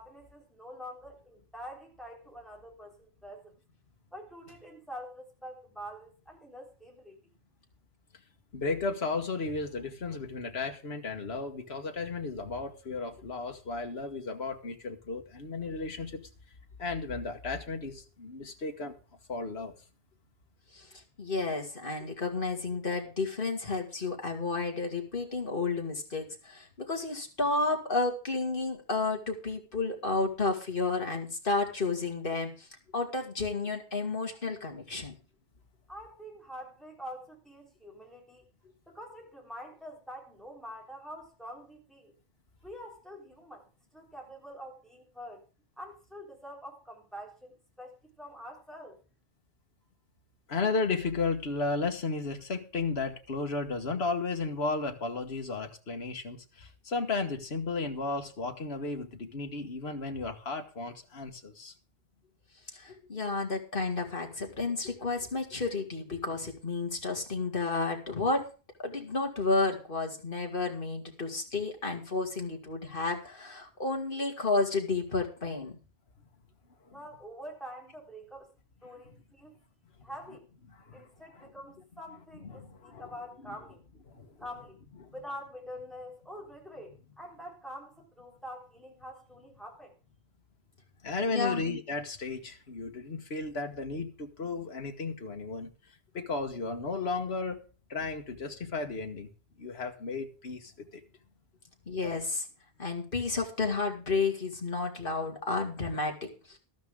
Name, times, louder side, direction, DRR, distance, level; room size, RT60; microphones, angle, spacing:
voice 1, 0.0-3.5 4.1-7.3 35.9-38.4 38.9-42.1 42.6-43.6 43.9-45.4 45.8-49.0 76.9-78.5 78.8-79.6 80.0-80.5 80.9-83.8 84.4-84.8 85.1-89.9, equal, ahead, 0 dB, 3.9 m, -46 dB
voice 2, 8.5-16.2 16.8-19.0 19.3-19.7 50.5-61.7 80.9-81.1 81.3-81.5 82.5-83.1 84.1-84.3 85.0-85.1 91.0-95.7 96.1-97.6 97.9-99.3 99.6-101.0, left 3 dB, 85° left, 5 dB, 1.6 m, -34 dB
voice 3, 21.2-32.7 32.9-35.1 62.7-68.5 68.8-75.8 91.3-91.6 101.9-102.4 102.8-106.6, left 3 dB, 60° left, 2 dB, 2.5 m, -31 dB
13.0 x 12.5 x 3.7 m, 0.35 s
omnidirectional pair, 1.0 m